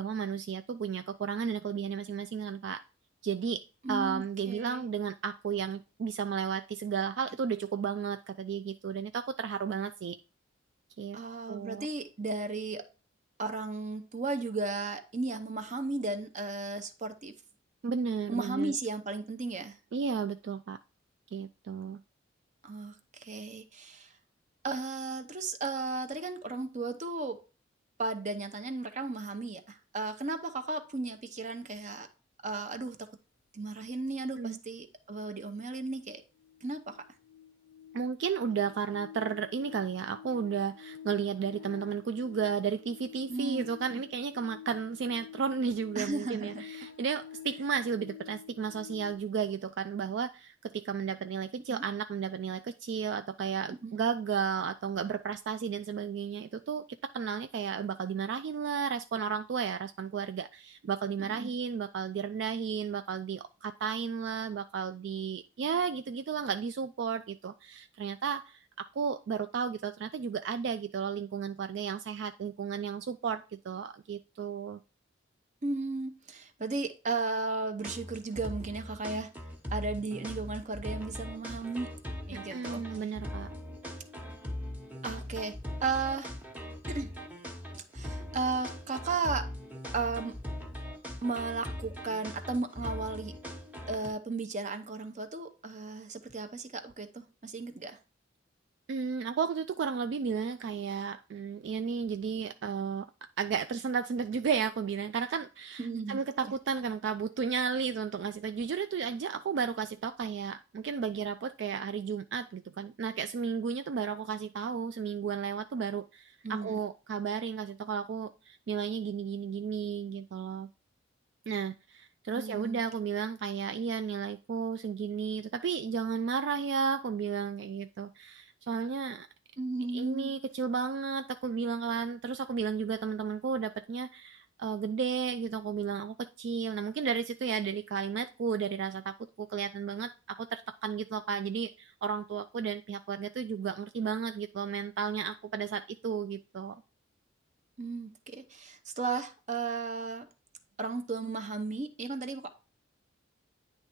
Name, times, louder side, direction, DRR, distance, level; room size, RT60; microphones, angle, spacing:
voice 1, 0.0-2.8 3.2-3.6 3.9-10.2 11.0-11.2 11.5-11.9 17.8-18.8 19.9-20.8 21.3-22.0 34.4-34.6 37.9-56.9 57.1-74.8 82.5-83.5 98.9-103.1 103.4-120.7 121.5-129.3 129.9-146.8, right 6 dB, 65° right, 10 dB, 0.3 m, -33 dB
voice 2, 3.8-4.8 11.1-12.8 13.4-17.3 18.3-19.8 22.6-24.1 24.6-27.4 28.0-32.1 32.4-33.1 33.5-36.2 36.6-37.0 43.3-43.7 46.0-46.6 51.7-51.8 53.8-53.9 61.2-61.5 75.6-79.3 79.7-81.9 82.3-82.8 85.0-85.6 85.8-86.3 86.9-87.1 87.7-89.5 89.9-90.3 91.2-93.3 93.9-98.0 105.8-106.2 106.4-106.5 116.4-116.8 122.3-122.8 129.6-130.3 147.8-150.3 150.8-152.5, right 3 dB, 40° right, 9 dB, 0.7 m, -35 dB
sound 1, 35.6-35.7 35.9-49.1, left 8 dB, 70° left, 0.4 m, -49 dB
sound 2, 77.8-94.1, left 1 dB, 10° right, 1.0 m, -40 dB
9.6 x 3.3 x 4.4 m, 0.33 s
head